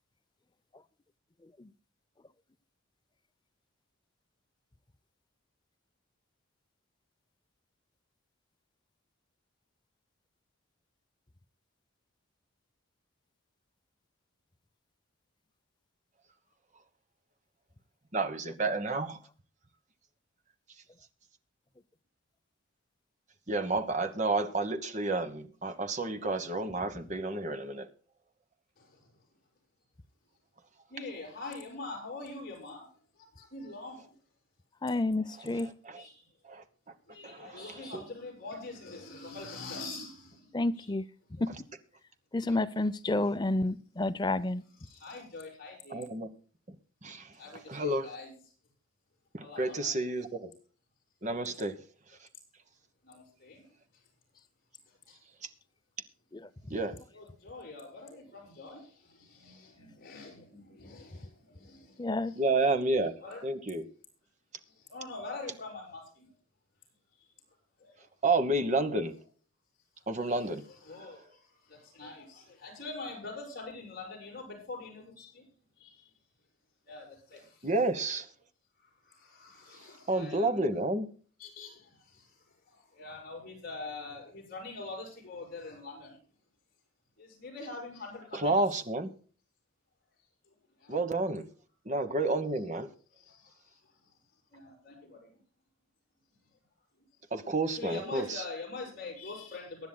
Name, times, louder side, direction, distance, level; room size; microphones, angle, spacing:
voice 1, 18.1-19.2 23.5-27.9 35.8-36.0 36.5-36.6 37.2-37.6 37.9-38.0 45.9-46.3 47.0-47.3 47.7-48.1 49.3-50.5 51.2-51.8 56.7-56.9 62.4-63.1 63.4-63.8 68.2-69.1 70.1-70.6 77.6-78.3 80.1-81.1 88.3-89.1 90.9-91.5 91.8-92.9 97.3-98.4, right 2 dB, 35° right, 1.1 m, -30 dB
voice 2, 28.8-29.1 30.9-32.9 33.2-34.2 36.0-36.3 37.1-40.9 44.8-46.1 47.4-48.3 49.4-50.0 53.0-53.6 53.9-54.0 54.9-55.2 56.7-56.8 57.1-62.4 63.2-63.5 64.6-66.3 67.2-67.3 67.8-68.1 70.0-75.5 75.8-76.1 76.9-77.7 79.0-80.9 81.4-86.2 87.2-88.6 90.5-90.6 90.8-91.0 93.2-94.0 94.5-95.4 97.7-99.9, left 3 dB, 45° left, 7.0 m, -44 dB
voice 3, 34.8-35.7 40.5-41.0 41.4-41.5 42.3-44.6 56.3-56.5 57.0-57.1 62.0-62.3, left 2 dB, 20° left, 0.5 m, -30 dB
23.5 x 10.5 x 2.2 m
head